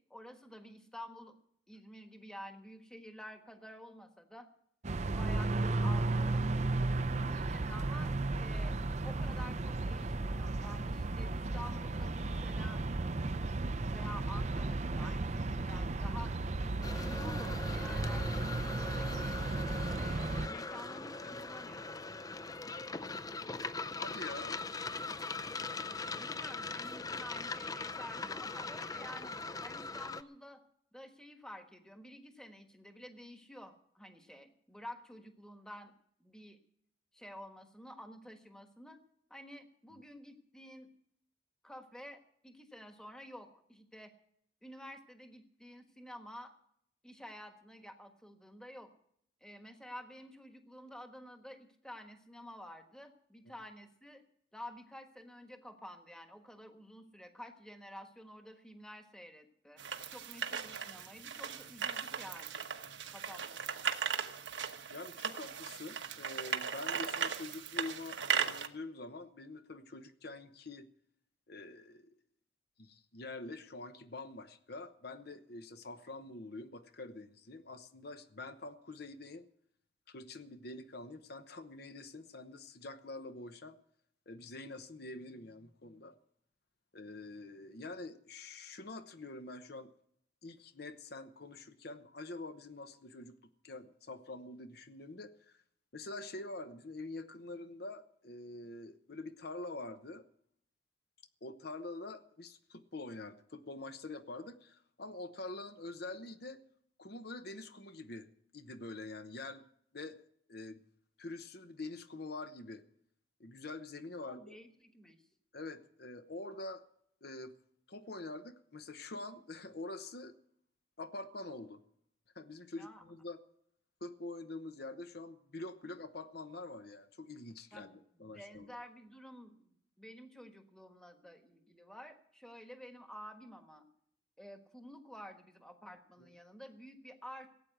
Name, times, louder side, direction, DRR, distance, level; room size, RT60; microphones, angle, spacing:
voice 1, 0.0-1.4 1.7-4.5 5.1-6.4 7.3-8.8 9.0-12.8 13.9-19.4 19.9-21.8 26.1-30.6 30.9-35.9 36.2-36.6 37.1-39.0 39.3-40.9 41.6-44.1 44.6-46.5 47.0-48.9 49.4-54.2 54.5-59.8 60.1-62.7 63.1-63.9 114.2-115.2 122.8-123.0 127.7-127.9 128.3-133.9 134.4-137.5, equal, 5° left, 6 dB, 1.3 m, -51 dB
sound 1, 4.8-20.5, right 2 dB, 40° right, 0.6 m, -34 dB
voice 2, 6.9-7.4 24.0-24.6 39.9-40.0 64.9-70.9 71.5-72.1 72.8-79.4 80.1-83.8 84.3-86.2 86.9-89.9 90.4-93.3 93.6-95.6 95.9-100.2 101.4-106.6 107.0-108.3 108.5-109.6 109.9-110.8 111.2-112.8 113.4-114.6 115.5-116.8 117.2-117.5 117.9-120.3 121.0-121.8 122.3-123.4 124.0-128.7, left 2 dB, 55° left, 9 dB, 0.9 m, -46 dB
sound 2, 16.8-30.2, left 3 dB, 20° left, 0.5 m, -41 dB
Shopping cart - wheels medium speed, 59.8-68.7, right 7 dB, 80° right, 1.2 m, -37 dB
17.0 x 8.8 x 7.9 m, 0.69 s
head